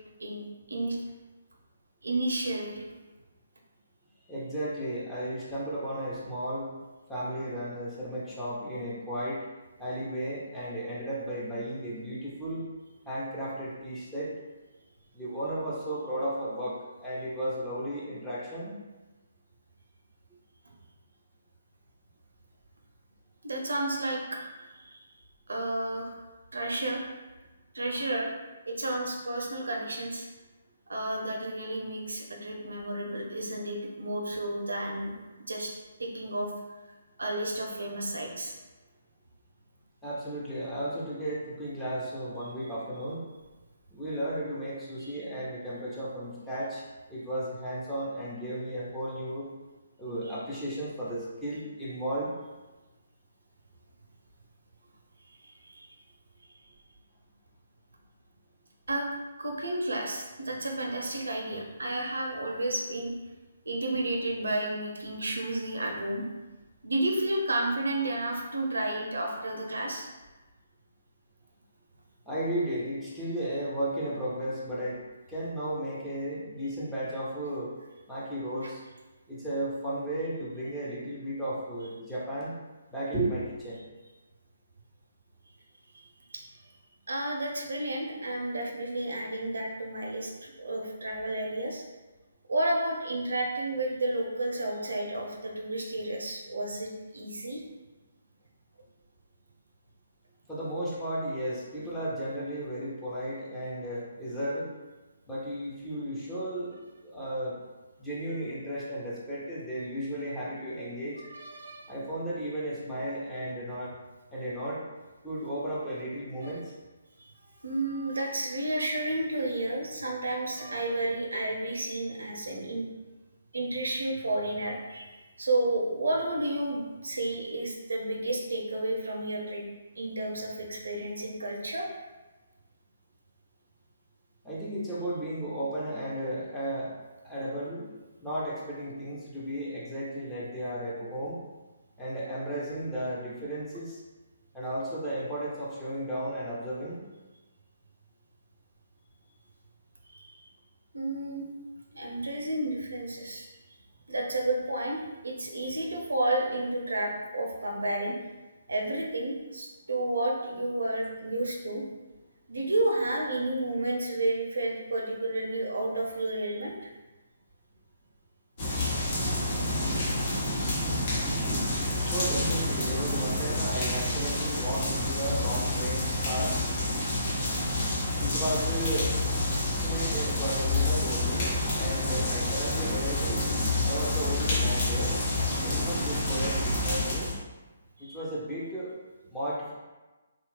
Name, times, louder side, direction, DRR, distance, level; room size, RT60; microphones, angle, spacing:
voice 1, 0.7-1.0 2.0-2.8 23.4-24.5 24.8-25.0 25.5-26.2 26.5-27.1 27.7-28.3 28.7-30.3 30.9-35.1 35.5-35.7 36.0-36.5 37.2-38.5 45.0-45.1 50.2-50.3 55.4-55.9 58.9-59.1 59.4-63.1 63.7-66.2 66.8-70.1 78.6-78.7 86.3-86.4 87.1-91.8 92.5-97.6 111.3-111.9 116.4-116.5 117.2-117.3 117.6-122.9 123.5-129.6 130.0-131.9 150.1-150.5 150.9-151.5 151.9-153.5 154.1-158.1 158.7-161.8 162.5-166.9 170.3-170.5 178.1-178.2 188.0-188.2, right 1 dB, 80° right, 0 dB, 0.6 m, -31 dB
voice 2, 4.3-6.7 7.1-9.4 9.8-12.6 13.1-14.3 15.1-18.7 40.0-43.2 43.9-46.8 47.1-49.5 50.0-52.3 72.3-75.0 75.3-77.7 78.1-78.8 79.3-82.5 82.9-83.8 100.5-104.7 105.3-106.7 107.0-107.6 108.0-111.2 111.9-113.9 114.3-114.8 115.2-116.7 134.4-136.9 137.2-141.4 142.0-144.0 144.5-147.0 172.1-176.6 178.2-179.1 179.6-183.4 183.8-185.1 185.6-187.3 188.0-188.9 189.3-189.7, right 1 dB, 5° left, -9 dB, 0.9 m, -34 dB
sound 1, 168.6-187.3, left 1 dB, 45° left, 1.1 m, -28 dB
3.0 x 2.4 x 3.3 m, 1.2 s
figure-of-eight pair, 145°, 0 cm